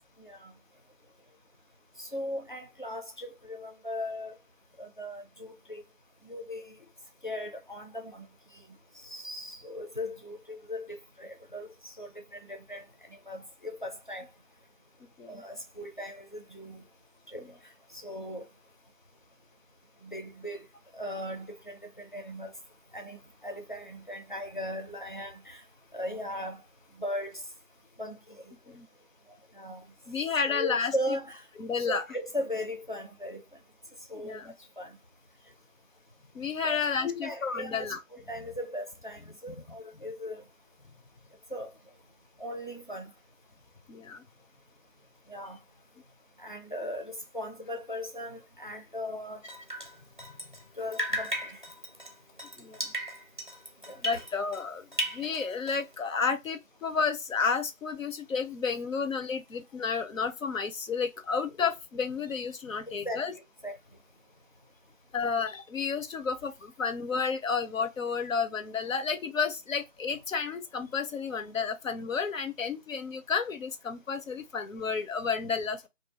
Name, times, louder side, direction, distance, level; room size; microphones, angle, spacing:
voice 1, 0.2-0.5 2.0-4.4 4.8-5.8 6.2-6.8 7.2-8.3 9.0-12.8 13.3-14.3 15.3-16.8 17.3-17.4 17.9-18.5 20.0-20.6 20.9-22.5 22.9-25.6 25.9-26.6 27.0-27.4 28.0-28.4 29.5-29.8 30.5-31.4 31.8-33.4 34.1-34.4 34.8-35.0 36.6-40.4 41.5-41.7 42.4-43.1 45.3-45.6 46.4-49.4 50.8-51.3 53.9-54.3 62.9-63.8, left 1 dB, 40° left, 0.4 m, -38 dB
voice 2, 30.1-30.9 31.6-32.0 34.2-34.5 36.3-38.0 39.5-39.6 43.9-44.2 52.6-52.9 54.0-63.3 65.1-75.9, left 5 dB, 80° left, 0.7 m, -31 dB
Drip, 49.5-50.7 50.9-54.7 54.9-55.9, equal, 40° right, 0.5 m, -36 dB
2.5 x 2.3 x 2.7 m
figure-of-eight pair, 170°, 39 cm